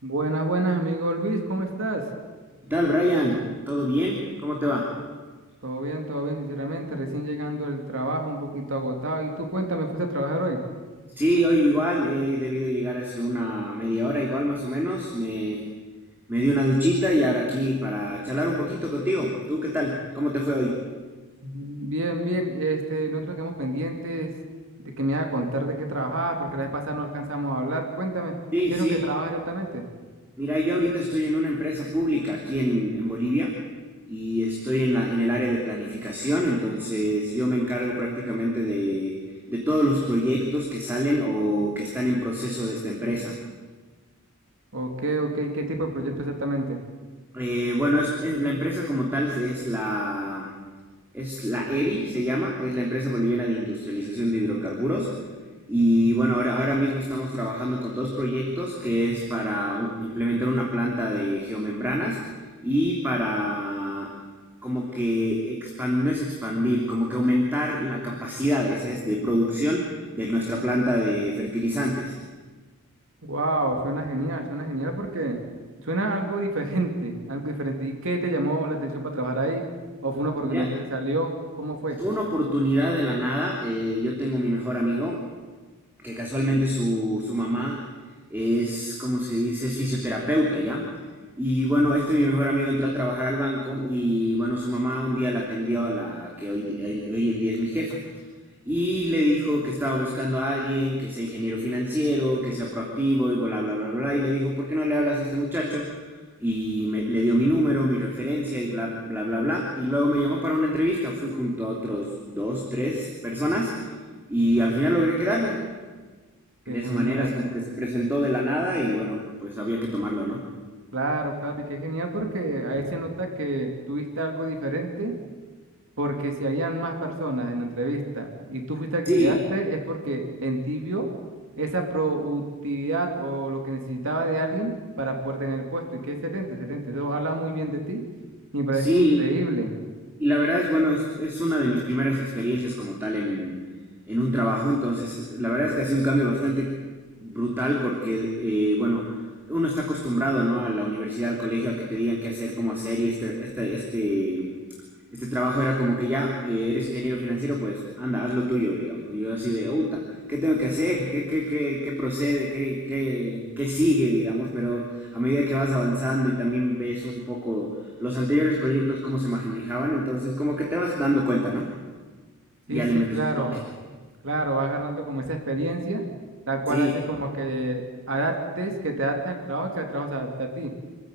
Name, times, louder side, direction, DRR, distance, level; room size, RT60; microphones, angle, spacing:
voice 1, 0.0-2.1 5.6-10.6 21.4-24.3 24.8-28.3 28.7-29.8 44.7-46.8 73.2-75.4 75.8-79.7 80.0-82.0 116.7-117.3 120.9-125.1 126.0-131.1 131.6-138.0 138.5-139.7 172.7-173.5 174.2-176.0 176.5-180.7, right 1 dB, 65° right, 4 dB, 3.2 m, -28 dB
voice 2, 2.6-4.9 11.1-15.7 16.3-20.8 28.5-29.0 30.4-33.5 34.1-39.2 39.5-43.4 47.3-50.5 51.1-55.1 55.7-62.2 62.6-64.1 64.6-72.1 80.5-80.7 82.0-85.2 86.0-87.8 88.3-90.9 91.4-98.0 98.6-105.9 106.4-113.8 114.3-115.6 116.6-120.4 129.0-129.4 138.7-139.2 140.2-143.6 144.1-146.8 147.2-149.1 149.5-154.5 155.1-167.7 168.0-171.7 172.7-173.5 176.7-176.9, equal, 10° right, -1 dB, 3.2 m, -25 dB
27.0 x 15.0 x 9.4 m, 1.4 s
head